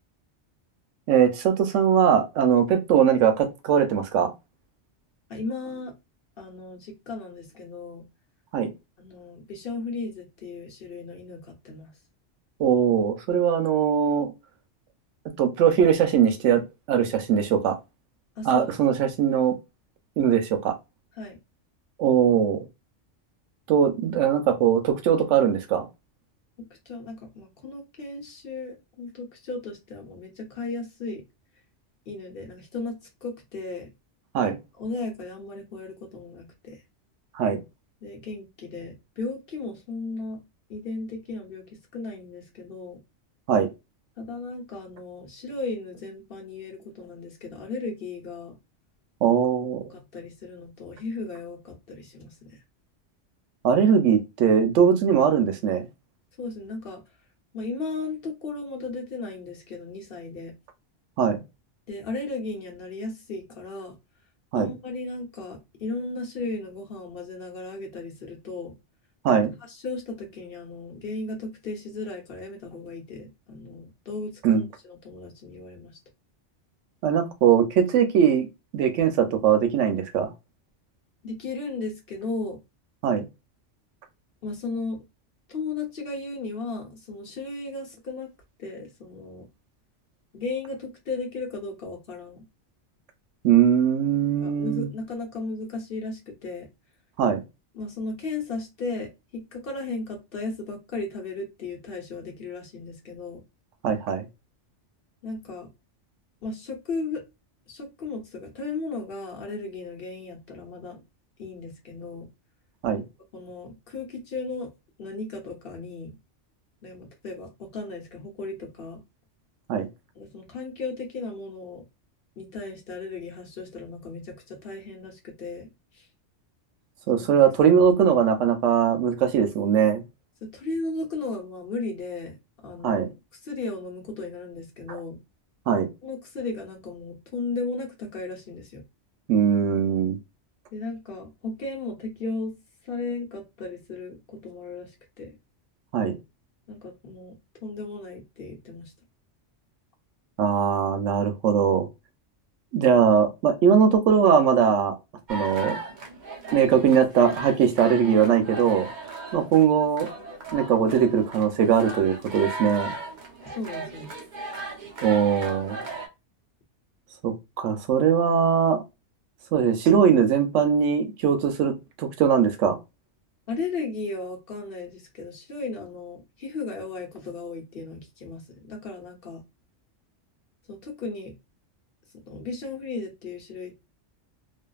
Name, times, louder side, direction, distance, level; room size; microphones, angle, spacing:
voice 1, 1.1-4.3 8.5-8.7 12.6-14.3 15.4-16.6 16.9-17.8 18.5-19.6 20.2-20.7 22.0-22.6 23.7-25.9 34.3-34.6 37.3-37.6 43.5-43.7 49.2-49.8 53.6-55.9 61.2-61.4 64.5-64.7 69.2-69.5 74.4-74.6 77.0-78.5 78.7-80.3 83.0-83.3 93.4-94.9 97.2-97.4 103.8-104.3 112.8-113.0 119.7-119.9 127.1-130.0 132.8-133.1 134.9-135.0 135.7-135.9 139.3-140.2 145.9-146.2 150.4-151.9 152.7-154.9 155.3-155.8 156.5-158.9 159.3-160.1 160.5-162.9 165.0-165.8 167.2-168.8 169.5-172.8, right 8 dB, 90° right, 0.9 m, -21 dB
voice 2, 5.3-5.9 6.4-8.0 9.0-11.9 18.4-18.8 21.2-21.4 26.9-31.2 32.1-33.9 34.8-36.8 38.0-40.4 40.7-43.0 44.2-48.6 49.9-52.6 56.4-57.0 57.5-60.5 61.9-63.9 64.5-68.7 69.7-76.0 81.2-82.6 84.4-85.0 85.5-88.3 88.6-89.5 90.3-92.4 94.4-96.7 97.7-103.4 105.2-105.7 106.4-107.2 107.7-111.0 111.4-112.3 113.3-114.7 115.0-116.2 116.8-119.0 120.2-121.8 122.4-126.1 127.1-127.3 130.4-132.4 132.6-133.1 133.4-135.2 136.0-138.8 140.7-142.6 142.8-145.4 146.7-148.9 163.4-164.1 173.5-179.4 180.7-181.3 182.3-183.7, left 3 dB, 55° left, 0.9 m, -35 dB
chant de manifestation féministe, 155.3-166.1, right 2 dB, 50° right, 0.7 m, -37 dB
2.6 x 2.3 x 2.3 m
omnidirectional pair, 1.2 m